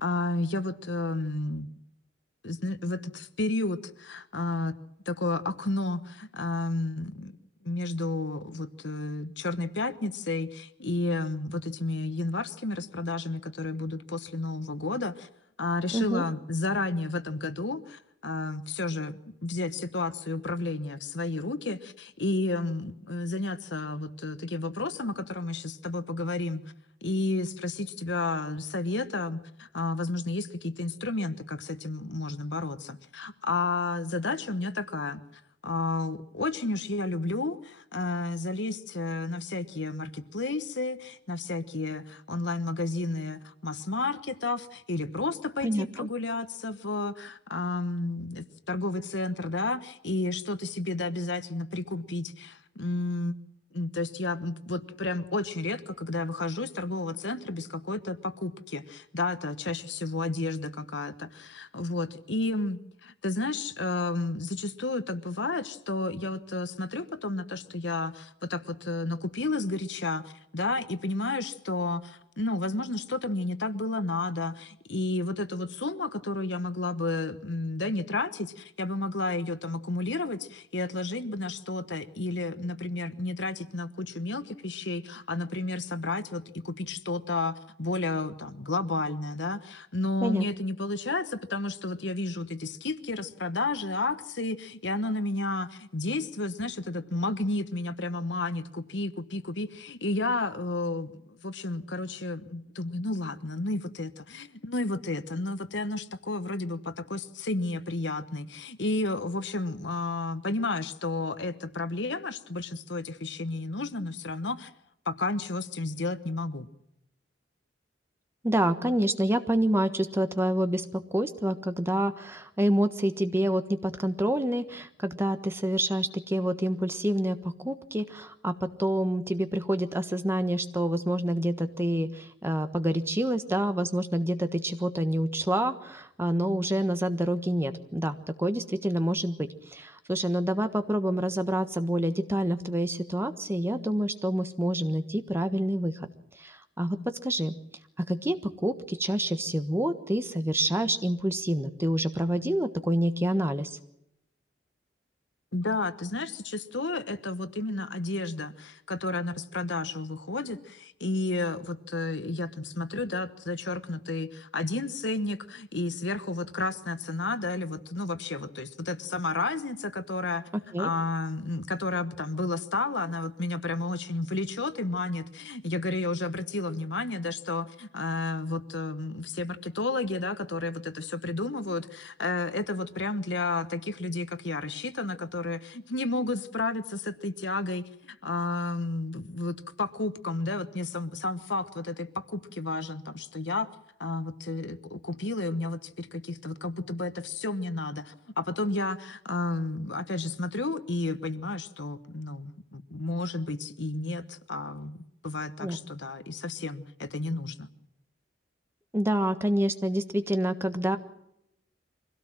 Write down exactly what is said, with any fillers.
А, я вот, эм, зн в этот в период, а, такое окно, ам, между вот, э, "Черной пятницей" и м, вот этими январскими распродажами, которые будут после Нового года, а, Мгм. решила заранее в этом году, все же взять ситуацию управления в свои руки и, м, э, заняться вот, э, таким вопросом, о котором мы сейчас с тобой поговорим, и спросить у тебя совета. А, возможно, есть какие-то инструменты, как с этим можно бороться. А задача у меня такая. А, очень уж я люблю, э, залезть, э, на всякие маркетплейсы, на всякие онлайн-магазины масс-маркетов или просто пойти Понятно. прогуляться в, ам, в торговый центр, да, и что-то себе, да, обязательно прикупить. М, м, То есть я м, вот прям очень редко, когда я выхожу из торгового центра без какой-то покупки, да, это чаще всего одежда какая-то, вот. И м, ты знаешь, эм, зачастую так бывает, что я вот э, смотрю потом на то, что я вот так вот э, накупила сгоряча, да, и понимаю, что, ну, возможно, что-то мне не так было надо, и вот эта вот сумма, которую я могла бы, м, да, не тратить, я бы могла ее там аккумулировать и отложить бы на что-то. Или, например, не тратить на кучу мелких вещей, а, например, собрать вот и купить что-то более там глобальное, да. Но мне это Понятно. не получается, потому что вот я вижу вот эти скидки, распродажи, акции, и оно на меня действует, знаешь, вот этот магнит меня прямо манит, купи, купи, купи. И я, э, в общем, короче, думаю, ну ладно, ну и вот это. Ну и вот это, ну вот и оно ж такое вроде бы по такой с цене приятной. И, в общем, а, понимаю, что это проблема, что большинство этих вещей мне не нужно, но все равно пока ничего с этим сделать не могу. Да, конечно, я понимаю чувство твоего беспокойства, когда эмоции тебе вот не подконтрольны, когда ты совершаешь такие вот импульсивные покупки, а потом тебе приходит осознание, что, возможно, где-то ты э, погорячилась, да, возможно, где-то ты чего-то не учла, а, но уже назад дороги нет. Да, такое действительно может быть. Слушай, ну давай попробуем разобраться более детально в твоей ситуации. Я думаю, что мы сможем найти правильный выход. А вот подскажи, а какие покупки чаще всего ты совершаешь импульсивно? Ты уже проводила такой некий анализ? Да, ты знаешь, зачастую это вот именно одежда, которая на распродажу выходит. И вот э, я там смотрю, да, зачеркнутый один ценник, и сверху вот красная цена, да, или вот, ну вообще вот, то есть вот эта сама разница, которая, Окей. а, м, которая б там была стала, она вот меня прямо очень влечет и манит. Я говорю, я уже обратила внимание, да, что э, вот э, все маркетологи, да, которые вот это все придумывают, Э, это вот прям для таких людей, как я, рассчитано, которые не могут справиться с этой тягой, ам, вот к покупкам, да. Вот мне сам сам факт вот этой покупки важен, там, что я, а, вот, э, ку купила, и у меня вот теперь каких-то вот как будто бы это все мне надо. А потом я, ам, опять же смотрю и понимаю, что, ну, м может быть и нет, а бывает так, что да, и совсем это не нужно. Да, конечно, действительно, когда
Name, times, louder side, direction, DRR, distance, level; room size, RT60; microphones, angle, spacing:
voice 1, 0.0-1.7 2.4-4.7 5.1-7.3 7.6-15.3 15.6-26.6 27.0-35.2 35.6-114.7 115.1-116.7 155.5-170.5 170.8-193.7 194.0-205.0 205.2-207.7, left 3 dB, 70° left, 13 dB, 1.2 m, -32 dB
voice 2, 15.9-16.2 45.6-46.1 90.2-90.4 118.4-128.5 128.8-145.9 146.4-147.0 147.2-147.5 148.1-148.4 148.6-153.8 170.7-170.9 205.6-205.8 208.9-211.0, right 1 dB, 15° right, 9 dB, 1.4 m, -27 dB
24.0 x 17.0 x 7.5 m, 0.81 s
head